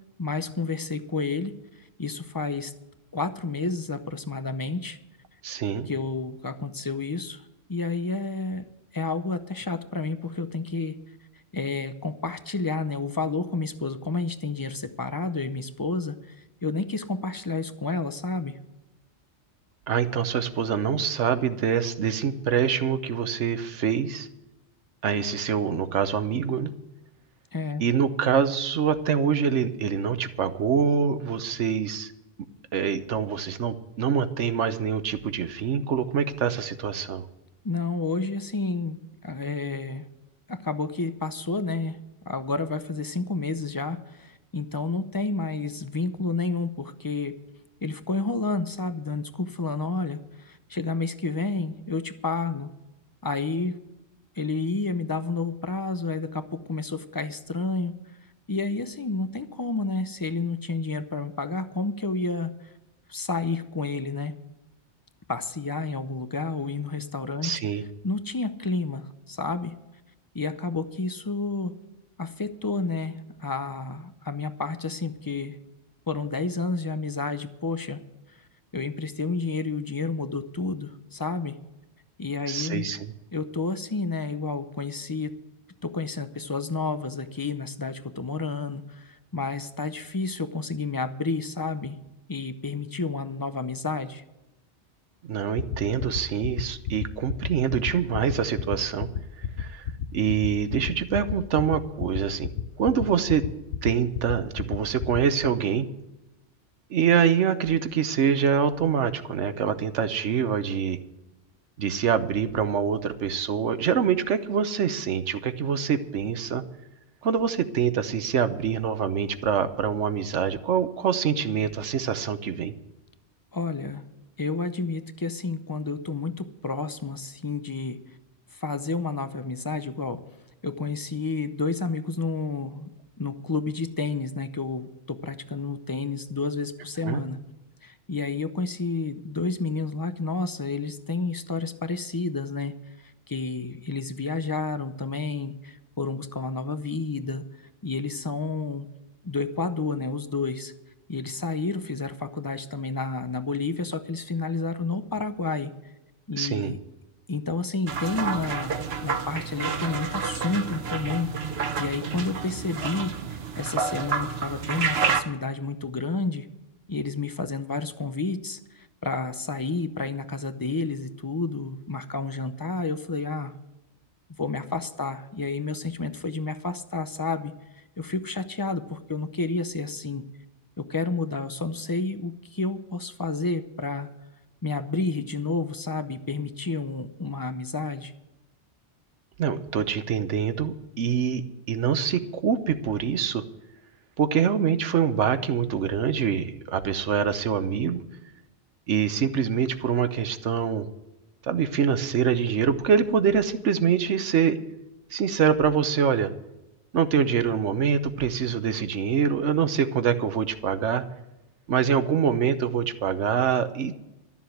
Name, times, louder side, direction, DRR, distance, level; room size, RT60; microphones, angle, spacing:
voice 1, 0.2-1.5 2.0-2.7 3.1-5.0 5.9-7.4 7.7-8.7 8.9-11.0 11.5-16.4 16.6-18.6 27.5-27.8 37.6-39.0 39.2-40.0 40.5-42.0 42.3-47.4 47.8-52.7 53.2-53.8 54.4-58.0 58.5-62.7 63.1-64.3 65.3-67.6 68.0-69.7 70.3-71.7 72.2-75.6 76.1-78.0 78.7-81.6 82.2-82.8 83.3-85.3 85.8-92.0 92.3-94.2 123.5-124.0 124.4-128.0 128.5-130.3 130.6-132.9 133.2-137.4 137.8-142.8 143.3-147.5 147.8-148.9 149.2-150.7 151.1-155.7 156.3-156.8 157.3-166.5 166.9-173.5 174.4-177.5 178.0-180.3 180.8-184.1 184.6-188.1, left 3 dB, 25° left, 12 dB, 0.6 m, -30 dB
voice 2, 5.4-5.9 19.9-24.3 25.0-26.7 27.8-32.1 32.7-37.2 67.4-67.8 82.5-83.0 95.3-99.1 99.4-99.8 100.1-102.5 102.8-103.4 103.8-105.9 106.9-111.0 111.8-116.6 117.2-122.7 137.0-137.2 156.4-156.7 189.4-193.4 194.2-198.0 198.9-200.9 201.4-204.6 205.1-206.3 206.9-211.0 211.7-213.9, right 7 dB, 90° right, 12 dB, 1.2 m, -25 dB
sound 1, 95.6-105.5, left 9 dB, 75° left, 1.1 m, -29 dB
sound 2, 157.9-165.2, right 6 dB, 65° right, 1.1 m, -29 dB
12.5 x 7.2 x 9.2 m, 0.97 s
omnidirectional pair, 1.2 m